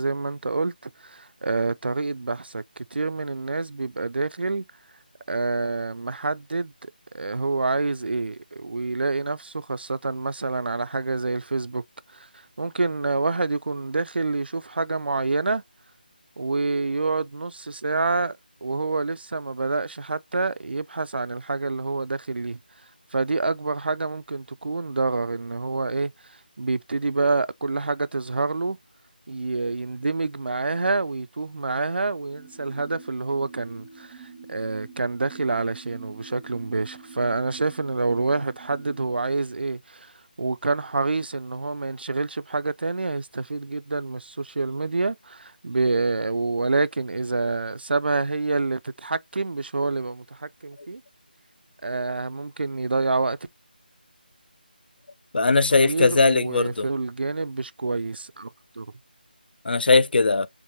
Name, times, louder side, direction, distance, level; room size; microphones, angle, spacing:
voice 1, 0.0-4.6 5.3-11.8 12.1-15.6 16.4-28.8 29.3-51.0 51.8-53.4 55.8-58.9, right 3 dB, 80° right, 0.4 m, -27 dB
sound 1, 32.3-39.2, right 5 dB, 15° right, 0.5 m, -45 dB
voice 2, 55.3-56.8 59.6-60.5, left 3 dB, 70° left, 0.4 m, -19 dB
4.6 x 2.1 x 2.8 m
figure-of-eight pair, 165°, 5 cm